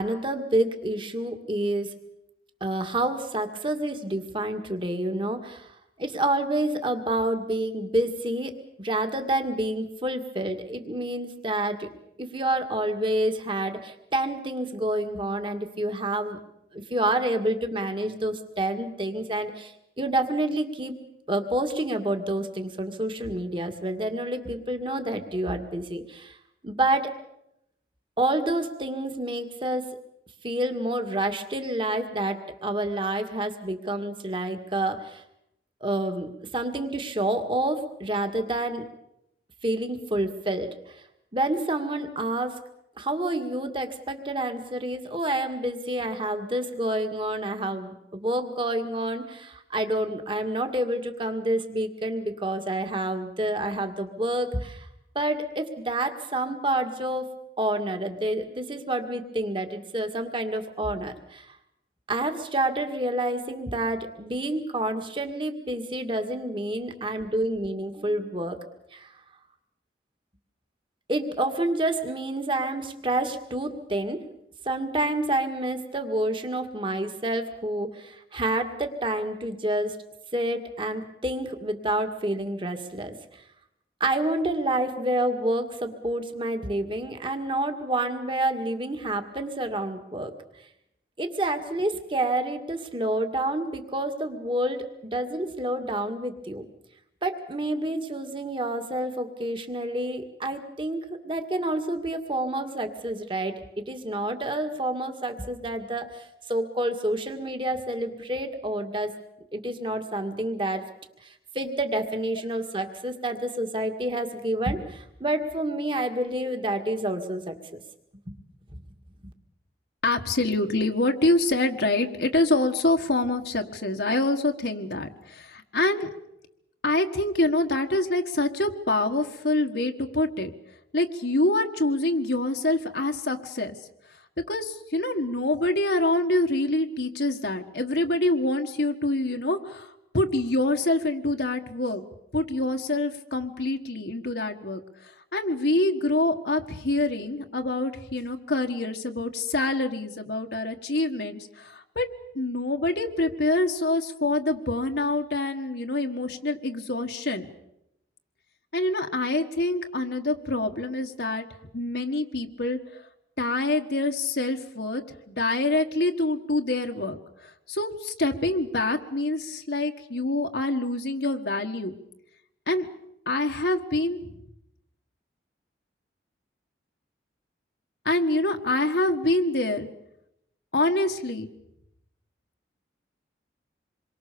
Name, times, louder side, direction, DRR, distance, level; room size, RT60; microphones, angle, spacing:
voice 1, 0.0-1.9 2.6-5.7 6.0-11.9 12.2-16.4 16.7-21.0 21.3-26.4 26.6-27.1 28.2-29.9 30.4-35.2 35.8-38.9 39.6-41.0 41.3-42.6 43.0-54.9 55.2-61.5 62.1-68.6 68.9-69.1 71.1-74.2 74.7-80.0 80.3-83.4 84.0-90.3 91.2-94.9 95.1-96.7 97.2-109.1 109.5-110.9 111.2-117.8 118.3-118.4, right 1 dB, 30° right, 6 dB, 2.1 m, -28 dB
voice 2, 120.0-126.1 126.8-130.5 130.9-133.7 134.5-142.0 142.3-144.8 145.3-152.1 152.3-157.5 158.7-161.5 161.7-162.8 163.4-165.0 165.3-171.9 172.7-172.9 173.3-174.2 178.0-179.9 180.7-181.5, left 2 dB, 70° left, 4 dB, 1.6 m, -26 dB
27.0 x 23.0 x 7.0 m, 0.81 s
head